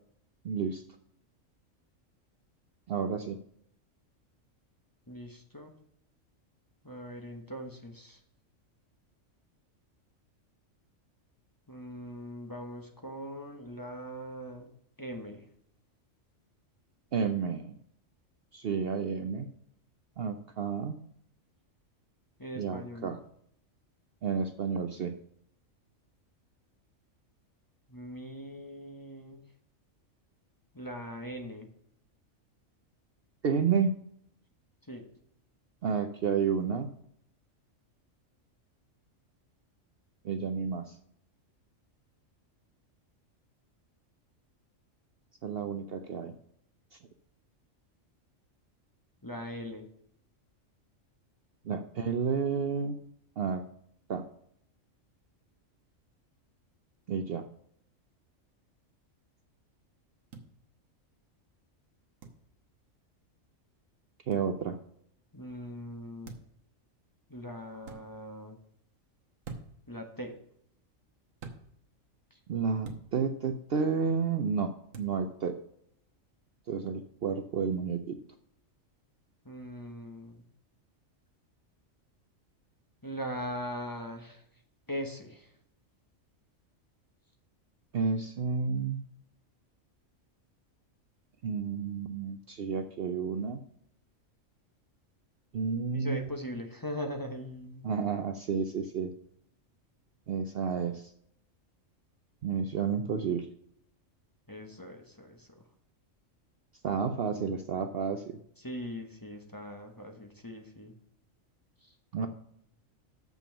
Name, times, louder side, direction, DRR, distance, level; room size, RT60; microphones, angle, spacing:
voice 1, 0.4-0.8 2.9-3.4 17.1-17.7 18.5-19.5 20.2-21.0 22.5-23.2 24.2-25.2 33.4-33.9 35.8-36.9 40.2-41.0 45.4-46.3 46.9-47.0 51.6-53.0 53.4-53.6 54.1-54.3 57.1-57.5 64.3-64.8 72.5-75.6 76.7-78.2 87.9-89.0 91.4-93.6 95.5-96.3 97.8-99.1 100.3-101.1 102.4-103.5 106.8-108.4 112.1-112.3, right 6 dB, 55° right, 8 dB, 0.7 m, -31 dB
voice 2, 5.1-5.7 6.8-8.2 11.7-14.7 15.0-15.4 22.4-23.2 27.9-29.4 30.7-31.7 34.9-35.0 49.2-49.9 65.3-66.3 67.3-68.6 69.9-70.4 72.3-72.4 79.4-80.4 83.0-84.4 84.9-85.5 95.9-97.9 104.5-105.6 108.6-110.9 111.8-111.9, equal, 15° left, 3 dB, 1.1 m, -40 dB
sound 1, 60.3-60.5 62.2-62.4 64.3-64.5 66.2-66.6 67.8-68.0 69.4-69.8 71.4-71.6 72.8-73.1 74.9-75.1, right 4 dB, 85° right, 1.5 m, -44 dB
7.0 x 6.0 x 6.9 m, 0.69 s
omnidirectional pair, 1.4 m